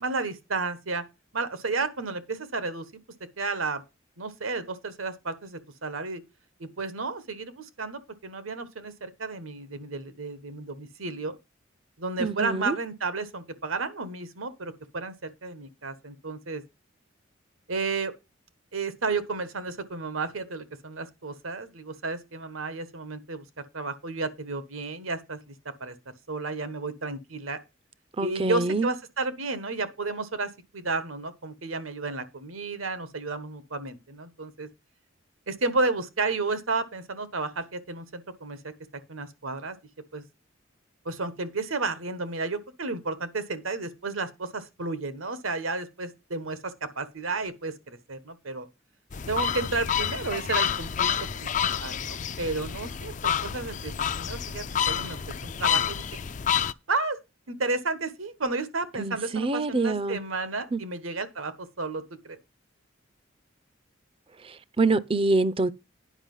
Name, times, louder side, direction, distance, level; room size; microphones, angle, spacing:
voice 1, 0.0-1.0 1.3-2.8 3.4-3.8 4.2-6.2 6.6-11.4 12.0-16.6 17.7-18.1 18.7-23.4 23.7-25.5 25.8-25.9 26.3-27.6 28.2-34.7 35.5-38.6 39.1-39.8 40.1-40.2 41.0-48.7 49.3-51.1 51.4-51.5 51.8-56.0 56.9-57.2 57.5-62.4, right 3 dB, 85° right, 1.4 m, -32 dB
voice 2, 12.2-12.7 28.2-28.9 59.0-60.2 60.7-60.8 64.8-65.7, right 3 dB, 25° right, 0.5 m, -25 dB
sound 1, 49.1-56.7, left 8 dB, 35° left, 0.4 m, -29 dB
10.0 x 5.6 x 5.5 m
head